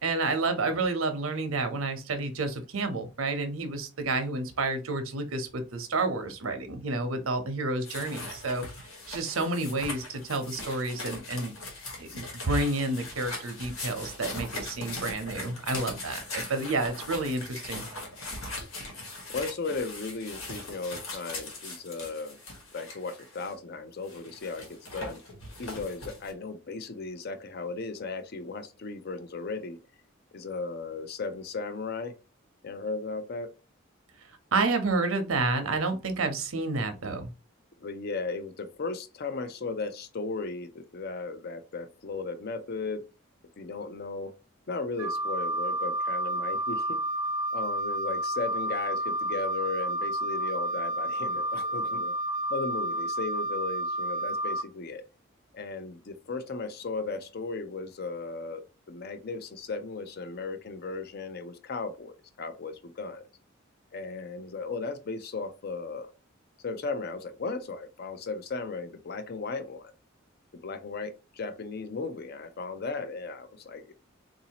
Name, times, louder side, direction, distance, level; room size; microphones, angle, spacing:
voice 1, 0.0-8.6 9.1-11.6 12.0-17.8 34.5-37.3, right 3 dB, 90° right, 0.8 m, -30 dB
sound 1, 7.8-23.5 24.1-26.3, left 2 dB, 90° left, 1.4 m, -40 dB
voice 2, 19.3-22.4 22.7-25.2 25.6-29.8 30.3-32.1 32.6-33.5 37.8-43.0 43.6-44.3 44.7-47.0 47.5-52.1 52.5-55.0 55.5-63.2 63.9-66.1 66.6-69.9 70.6-73.9, left 4 dB, 50° left, 0.5 m, -36 dB
Wind instrument woodwind instrument, 45.0-54.6, right 1 dB, 15° right, 0.4 m, -30 dB
3.8 x 2.7 x 2.8 m
head